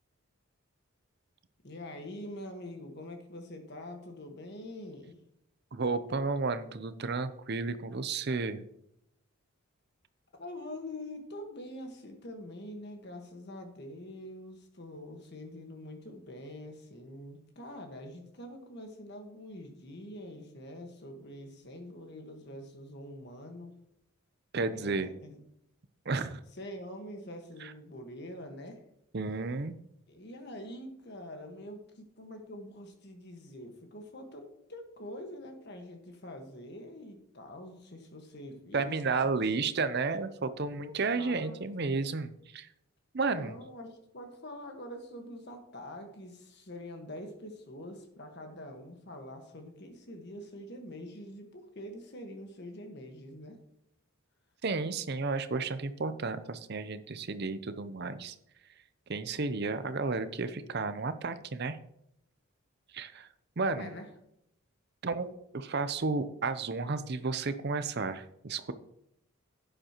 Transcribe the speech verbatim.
E aí, meu amigo, como é que você tá? Tudo bem? Opa, meu mano, tudo tranquilo e com você? Ah, mano, tô bem assim também, né? Graças a Deus, tô sentindo muito bem, assim. Cara, a gente tava conversando há alguns dias, né? Sobre cem gorilas versus um humano, Quer dizer, né? cem homens versus um gorila, né? hum, E aí, cara, meio que, como é que eu posso te dizer? Ficou faltando muita coisa, né, pra gente fazer e tal. Não sei se você viu, não sei terminar se a você. lista, né? Faltou muita gente Exato. mesmo. Mano, Então, a gente pode falar agora sobre os ataques. Seriam dez pessoas para cada um falar sobre quem seriam seus gemejos e por que eles seriam seus gemejos, né? sim, sim, eu acho bastante importante, assim, a gente decidir e tudo mais. Quem seria a galera que ia ficar no ataque, né? É, Mano, né? então eu faço as honras de você começar. Escuta.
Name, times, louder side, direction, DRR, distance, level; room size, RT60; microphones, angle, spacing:
voice 1, 1.6-5.2 10.4-23.8 24.7-25.4 26.6-28.8 30.1-39.2 39.6-39.7 40.7-41.9 43.3-53.6 63.8-64.1, left 1 dB, 50° left, 4 dB, 1.5 m, -45 dB
voice 2, 5.7-8.6 24.5-25.1 26.1-26.4 27.6-27.7 29.1-29.7 38.7-42.7 43.1-43.6 54.6-58.4 59.1-61.8 62.9-63.3 63.6-63.9 65.0-68.7, right 4 dB, 45° right, 12 dB, 0.6 m, -32 dB
11.5 x 8.8 x 3.0 m, 0.77 s
head